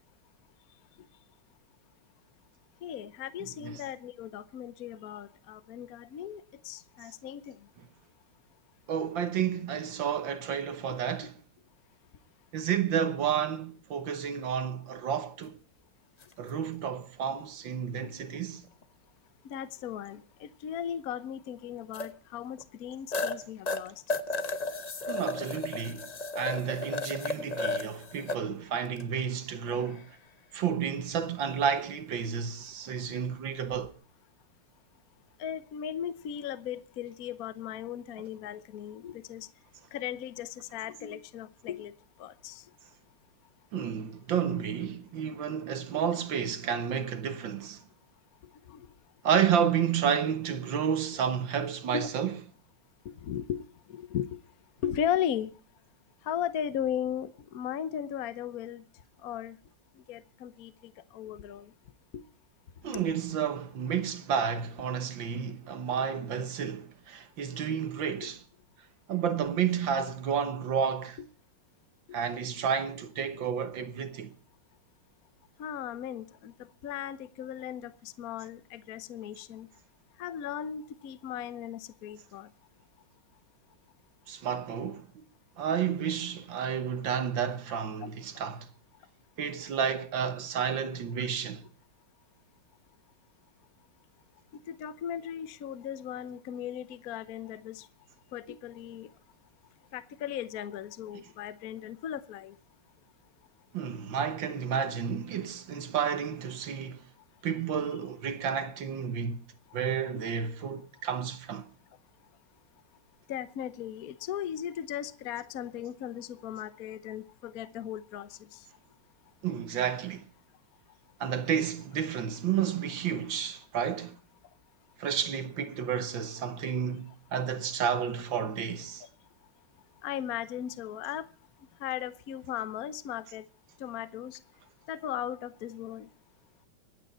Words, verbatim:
Hey, have you seen that new documentary about urban gardening? It's fascinating. Oh, I think I saw a trailer for that. Is it the one focusing on rooftop, rooftop farms in dead cities? That's the one. It really got me thinking about how much green space we have lost. Oh, absolutely. And the ingenuity of people finding ways to grow food in such unlikely places is incredible. It made me feel a bit guilty about my own tiny balcony, which is currently just a sad collection of neglected pots. Hmm, don't be. Even a small space can make a difference. I have been trying to grow some herbs myself. Really? How are they doing? Mine tend to either wilt or get completely overgrown. Hmm, It's a mixed bag, honestly. Uh, My basil is doing great, Uh, but the mint has gone rogue and is trying to take over everything. Huh, mint, the plant equivalent of a small, aggressive nation. Have learned to keep mine in a separate pot. Smart move. I wish I would done that from the start. It's like a silent invasion. The documentary showed this one community garden that was particularly, practically a jungle, so vibrant and full of life. Hmm, I can imagine it's inspiring to see people reconnecting with where their food comes from. Definitely. It's so easy to just grab something from the supermarket and forget the whole process. Hmm, Exactly. And the taste difference must be huge, right? Freshly picked versus something uh, that's traveled for days. I imagine so. I've had a few farmers market tomatoes that were out of this world.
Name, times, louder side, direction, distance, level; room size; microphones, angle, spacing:
voice 1, 2.8-7.6 11.2-11.3 19.4-23.9 35.4-39.5 39.9-41.9 42.2-42.6 48.7-48.9 51.9-52.1 53.0-53.6 53.9-54.3 54.8-55.5 56.2-58.8 59.2-59.6 60.1-61.7 62.1-62.2 68.2-68.3 72.1-72.2 75.6-76.5 76.8-79.7 80.2-82.5 88.0-88.1 94.7-97.9 98.3-99.1 99.9-102.5 113.3-118.6 130.0-131.3 131.8-133.4 133.8-134.4 134.9-136.1, left 9 dB, 60° left, 1.0 m, -37 dB
voice 2, 3.4-3.8 8.9-11.4 12.5-15.6 16.4-18.6 25.1-26.1 26.4-30.0 30.5-33.9 43.7-47.8 49.2-52.4 62.8-68.4 69.1-71.2 72.1-74.3 84.3-85.2 85.6-88.7 89.4-91.6 103.7-107.0 107.4-109.5 109.7-111.7 119.4-120.2 121.2-124.2 125.0-129.0, right 7 dB, 65° right, 1.8 m, -31 dB
Sucking on straw, 16.2-16.3 18.8-18.9 21.9-22.1 22.6-22.7 23.1-23.4 23.6-28.4 28.9-29.0 29.7-30.1 33.7-33.9, left 3 dB, 90° left, 0.3 m, -34 dB
24.0 x 9.1 x 4.2 m
omnidirectional pair, 2.3 m